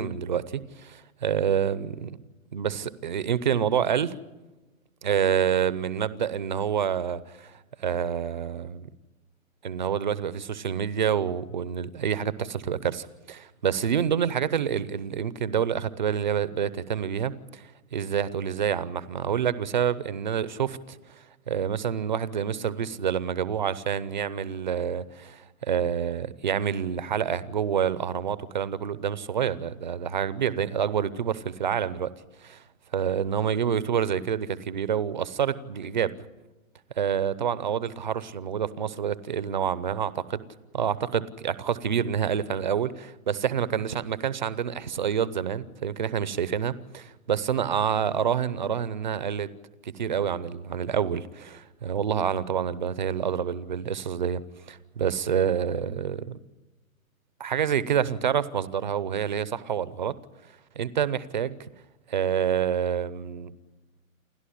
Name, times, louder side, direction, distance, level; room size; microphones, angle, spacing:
voice 1, 0.0-2.1 2.5-4.1 5.0-7.5 7.8-8.9 9.6-32.1 32.4-32.6 32.9-36.1 37.0-40.4 40.7-49.5 49.8-56.4 57.4-60.1 60.8-61.5 62.1-63.5, right 8 dB, 35° right, 0.6 m, -27 dB
29.0 x 12.0 x 10.0 m
hypercardioid pair, 175°, 42 cm